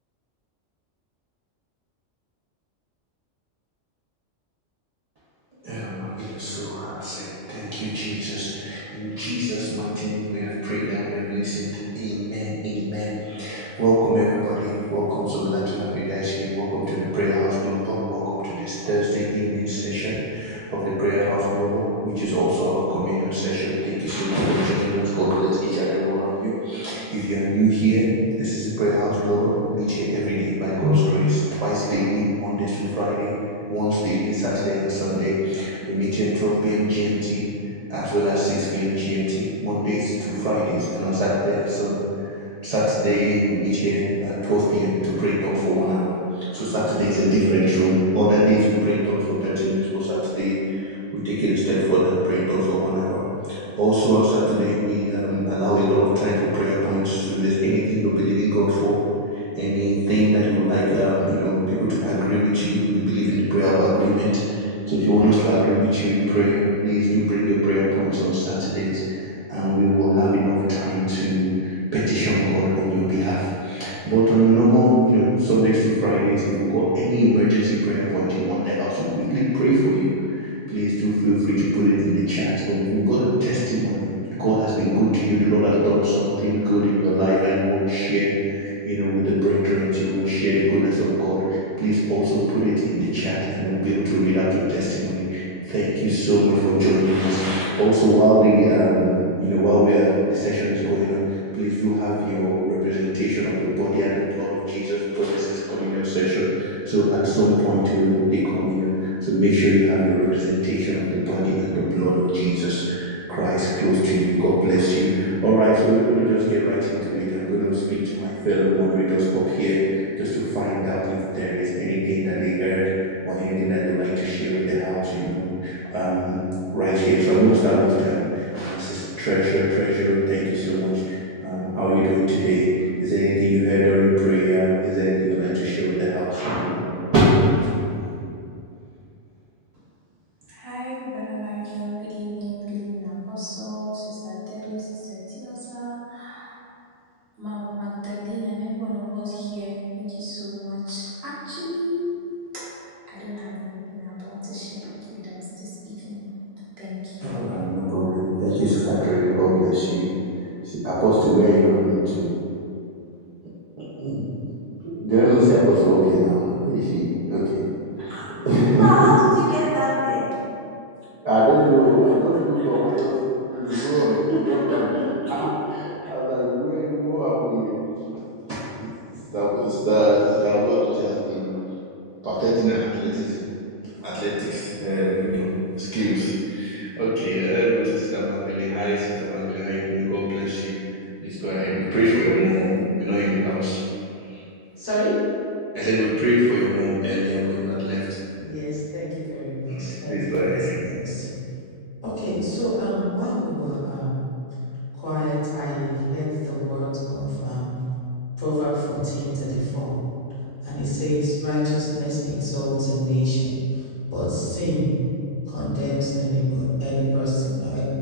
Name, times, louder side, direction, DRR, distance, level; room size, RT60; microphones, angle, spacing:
voice 1, 5.6-28.1 28.4-33.3 33.7-37.5 37.9-59.0 59.3-126.4 126.7-137.2 137.6-137.7 157.2-160.1 160.6-162.3 163.8-164.3 164.8-167.6 168.3-169.1 171.2-175.5 176.1-177.8 178.8-178.9 179.3-181.6 182.2-183.4 184.0-185.5 185.8-190.7 191.2-192.6 193.0-193.8 194.3-194.4 195.7-198.2 199.7-200.8, equal, 85° right, -10 dB, 0.3 m, -22 dB
voice 2, 140.5-146.6 147.4-152.0 152.8-156.3 156.8-157.4 158.5-158.8 159.1-159.2 168.0-168.3 168.7-170.3 172.5-173.0 173.5-176.1, equal, 55° right, -11 dB, 1.1 m, -29 dB
voice 3, 191.5-192.8 194.8-195.1 198.4-201.4 202.0-204.3 205.0-207.8 208.4-210.0 210.6-213.8 214.1-214.9 215.5-217.8, equal, 70° left, -13 dB, 1.9 m, -26 dB
3.8 x 2.1 x 2.3 m, 2.5 s
omnidirectional pair, 1.3 m